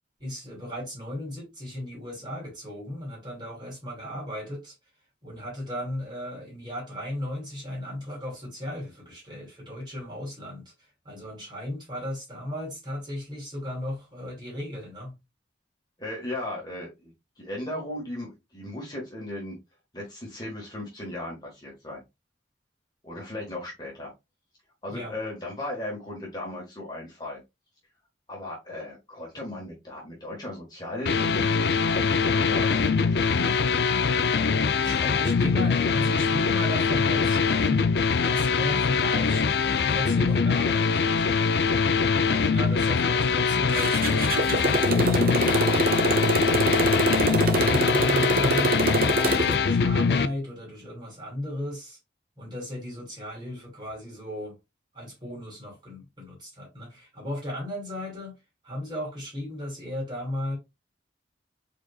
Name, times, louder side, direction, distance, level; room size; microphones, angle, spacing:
voice 1, 0.2-4.7 5.2-10.7 11.0-15.1 24.9-25.2 34.8-37.9 38.2-41.3 42.5-44.5 47.6-48.7 49.2-52.0 52.4-54.6 54.9-58.4 58.6-60.6, left 1 dB, 25° right, 2.8 m, -36 dB
voice 2, 16.0-19.5 19.9-22.0 23.0-24.1 24.8-27.4 28.3-33.5 35.0-35.5, left 1 dB, 20° left, 1.6 m, -37 dB
sound 1, 31.1-50.3, left 5 dB, 60° left, 0.4 m, -23 dB
Motorcycle, 43.7-49.6, right 1 dB, 50° right, 0.7 m, -25 dB
4.8 x 4.0 x 2.4 m
head